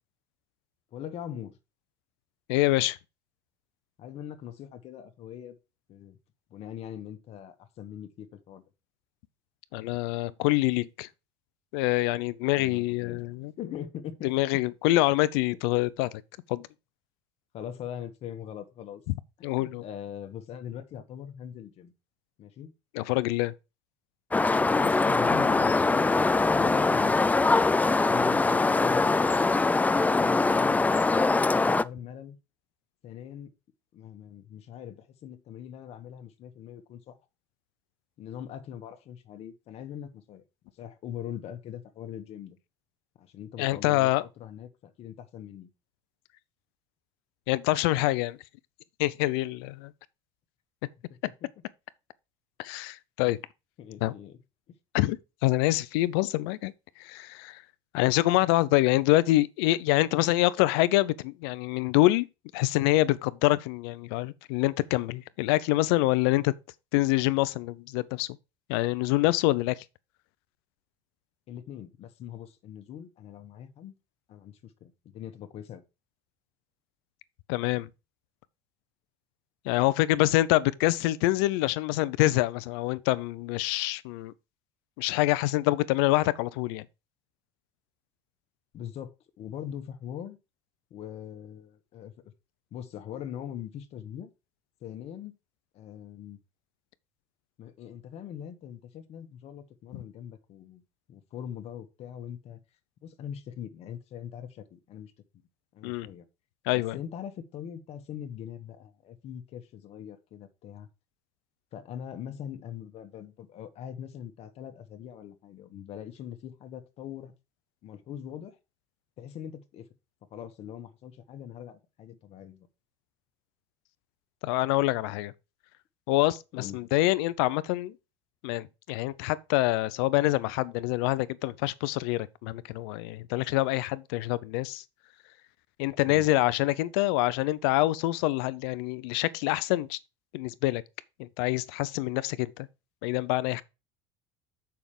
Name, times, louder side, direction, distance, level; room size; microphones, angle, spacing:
voice 1, 0.9-1.6 4.0-5.6 5.9-6.2 6.5-8.6 12.5-13.2 13.6-14.3 17.5-19.0 19.6-21.9 22.4-22.7 24.7-26.1 26.5-27.2 27.9-29.2 29.9-31.1 31.6-32.4 33.0-33.5 33.9-37.2 38.2-40.4 40.7-42.6 43.2-45.7 53.8-54.4 71.5-73.9 74.3-75.8 88.7-90.4 90.9-92.3 92.7-94.3 94.8-95.3 95.7-96.4 97.6-100.8 101.1-102.6 103.0-105.1 105.7-106.2 106.7-110.9 111.7-117.3 117.8-118.6 119.2-119.9 120.3-122.7 126.5-126.8 136.0-136.3, left 9 dB, 55° left, 1.4 m, -41 dB
voice 2, 2.5-3.0 9.7-11.1 11.7-13.5 14.2-16.1 16.5-16.7 19.4-19.8 22.9-23.5 43.6-44.2 47.5-48.4 49.0-49.9 52.6-53.4 54.0-54.1 54.9-55.2 55.4-56.7 57.0-57.6 57.9-66.5 66.9-68.3 68.7-69.8 77.5-77.9 79.7-84.3 85.0-86.9 99.9-100.0 105.8-106.1 106.7-107.0 124.4-125.3 126.1-127.9 128.4-134.8 135.8-140.0 140.3-140.8 141.2-142.7 143.0-143.6, left 18 dB, 75° left, 0.6 m, -26 dB
sound 1, 24.3-31.8, left 3 dB, 10° left, 0.4 m, -23 dB
7.1 x 5.9 x 4.9 m
supercardioid pair, 85°, 13 cm